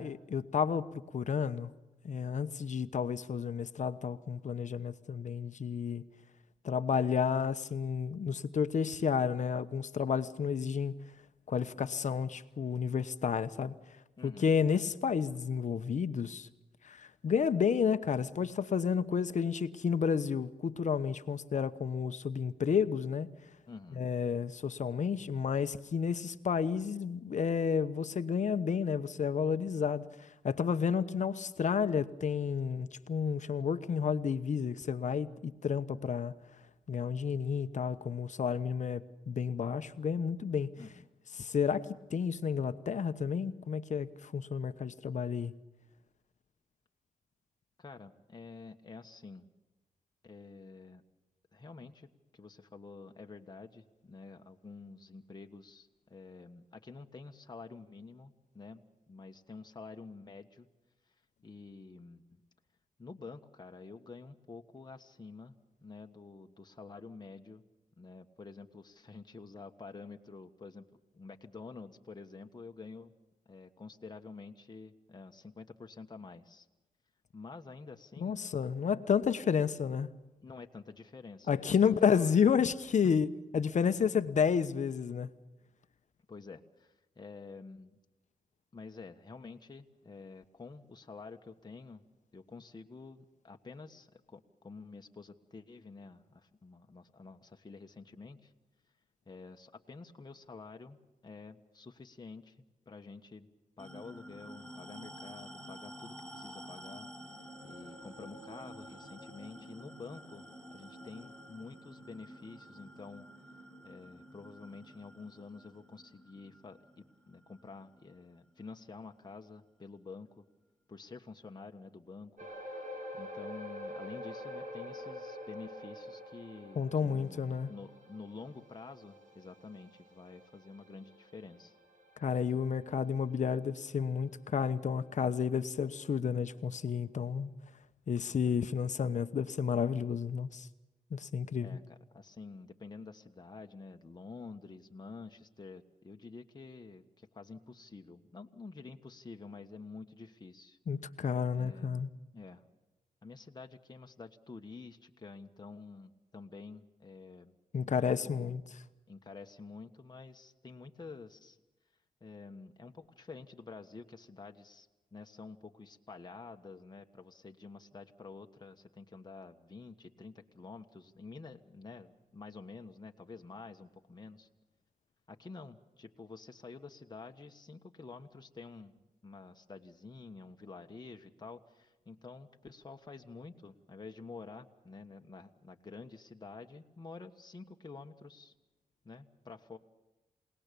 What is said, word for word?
eu estava procurando, é, antes de talvez fazer o mestrado, estava com um planejamento também de trabalhar assim no setor terciário, né? Alguns trabalhos que não exigem qualificação tipo universitária, sabe? Porque nesses países desenvolvidos ganha bem, né, cara? Você pode estar fazendo coisas que a gente aqui no Brasil culturalmente considera como subempregos, né? É, socialmente, mas que nesses países é, você ganha bem, né? Você é valorizado. Eu tava vendo aqui na Austrália tem tipo um chama Working Holiday Visa, que você vai e trampa pra ganhar um dinheirinho e tal. Como o salário mínimo é bem baixo, ganha muito bem. Será que tem isso na Inglaterra também? Como é que é que funciona o mercado de trabalho aí? Cara, é, é assim. é, Realmente, o que você falou é verdade, né? Alguns empregos, é, aqui não tem um salário mínimo, né? Mas tem um salário médio e no banco, cara, eu ganho um pouco acima, né, do, do salário médio, né? Por exemplo, se a gente usar parâmetro, por exemplo, um McDonald's, por exemplo, eu ganho é, consideravelmente é, cinquenta por cento a mais. Mas ainda assim, Nossa, não é tanta diferença, né? não é tanta diferença. Aqui no Brasil, acho que a diferença ia ser dez vezes, né? Pois é. É, mas é, realmente, é, com o salário que eu tenho, eu consigo apenas, co- como minha esposa teve, né, a, uma- a nossa, a nossa filha recentemente, é, s- apenas com o meu salário é suficiente para a gente pagar o aluguel, pagar mercado, pagar tudo que precisa pagar. E compramos carro recentemente. E no banco a gente tem muitos benefícios, então é, provavelmente em alguns anos eu vou conseguir fa- e, né, comprar, é, financiar uma casa pelo banco, por ser funcionário, né, do banco. Então, além disso, né, tem esses benefícios que, Contam que muito, né? no, no longo prazo, exatamente, vai fazer uma grande diferença. Cara, aí o mercado imobiliário deve ser muito caro, então a casa aí deve ser absurda, né, de conseguir. Então, esse financiamento deve ser maravilhoso. Nossa, deve ser incrível. É, cara, assim, dependendo da cidade, né, Londres, Manchester, eu diria que, que é quase impossível. Não, não diria impossível, mas é muito difícil. Muito caro, né, cara? É, a minha cidade aqui é uma cidade turística, então também é, é um Encarece pouco, muito. encarece muito, mas tem muitas. É, é um pouco diferente do Brasil, que as cidades, né, são um pouco espalhadas, né? Para você ir de uma cidade para outra, você tem que andar vinte, trinta quilômetros. Em Minas, né, mais ou menos, né? Talvez mais, um pouco menos. Aqui não. Tipo, você saiu da cidade, cinco quilômetros tem um- uma cidadezinha, um vilarejo e tal. Então, o que o pessoal faz muito, ao invés de morar, né, né, na, na grande cidade, mora cinco quilômetros, né, para fora.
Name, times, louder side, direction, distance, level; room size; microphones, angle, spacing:
voice 1, 0.0-1.7 2.0-6.0 6.6-10.9 11.5-13.7 14.2-16.5 16.8-23.3 23.9-36.3 36.9-40.7 41.4-45.5 78.2-80.1 81.5-83.3 83.5-85.3 126.8-127.7 132.2-137.5 138.1-140.7 141.1-141.8 150.9-152.1 157.7-158.6, left 6 dB, 55° left, 1.0 m, -31 dB
voice 2, 14.2-14.5 23.7-24.0 40.8-41.0 47.8-49.4 50.2-51.0 51.5-60.7 61.4-62.4 63.0-65.6 65.8-67.6 68.0-70.8 71.1-73.1 73.4-76.7 77.3-78.4 80.4-82.4 83.0-83.1 83.9-84.0 86.3-88.0 88.7-92.0 92.3-98.5 99.3-103.5 103.8-107.1 107.6-113.3 113.8-120.4 120.9-122.3 122.7-131.7 141.6-150.8 151.5-152.0 152.3-152.7 153.2-157.6 158.0-158.6 159.1-161.6 162.2-174.5 175.3-178.9 179.2-188.5 189.0-189.8, left 4 dB, 30° left, 1.4 m, -49 dB
sound 1, 103.8-118.6, equal, 5° left, 3.9 m, -50 dB
sound 2, 122.4-135.1 135.4-135.6 136.1-136.2, left 1 dB, 65° right, 7.4 m, -47 dB
28.0 x 19.0 x 6.9 m
cardioid pair, 75°, 14 cm